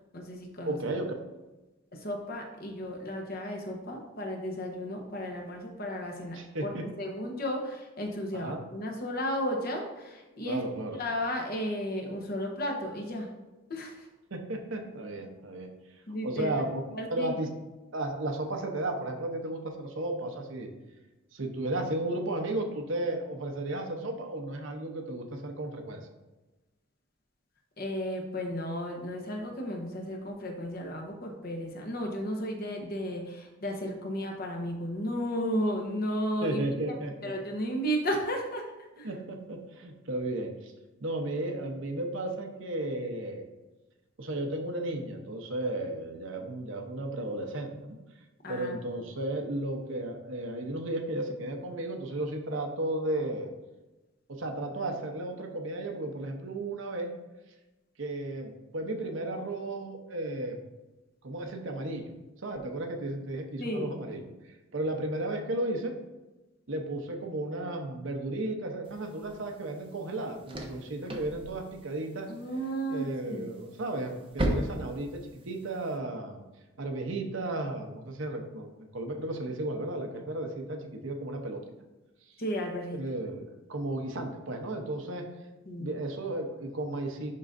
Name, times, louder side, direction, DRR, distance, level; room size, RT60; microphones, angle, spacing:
voice 1, 0.1-0.8 1.9-6.7 7.0-10.6 10.9-13.3 13.7-14.1 16.1-16.6 16.9-17.4 27.8-36.6 37.2-38.6 39.0-39.1 48.4-49.0 63.6-63.9 72.3-73.5 82.4-83.0 85.7-85.9, equal, 45° left, 1 dB, 1.1 m, -34 dB
voice 2, 0.6-1.1 6.3-6.9 8.3-8.6 10.4-11.0 14.3-15.7 16.2-16.7 17.1-17.5 17.9-20.7 21.3-26.0 36.4-37.3 39.0-40.7 41.0-43.4 44.2-48.0 48.5-53.5 54.3-57.1 58.0-60.6 61.2-62.1 62.4-65.9 66.7-72.3 72.9-76.4 76.8-81.6 82.9-85.2 85.8-87.3, right 1 dB, 65° right, 3 dB, 0.9 m, -34 dB
sound 1, 68.8-76.0, right 1 dB, 25° right, 0.7 m, -38 dB
11.0 x 3.8 x 2.6 m, 1.1 s
head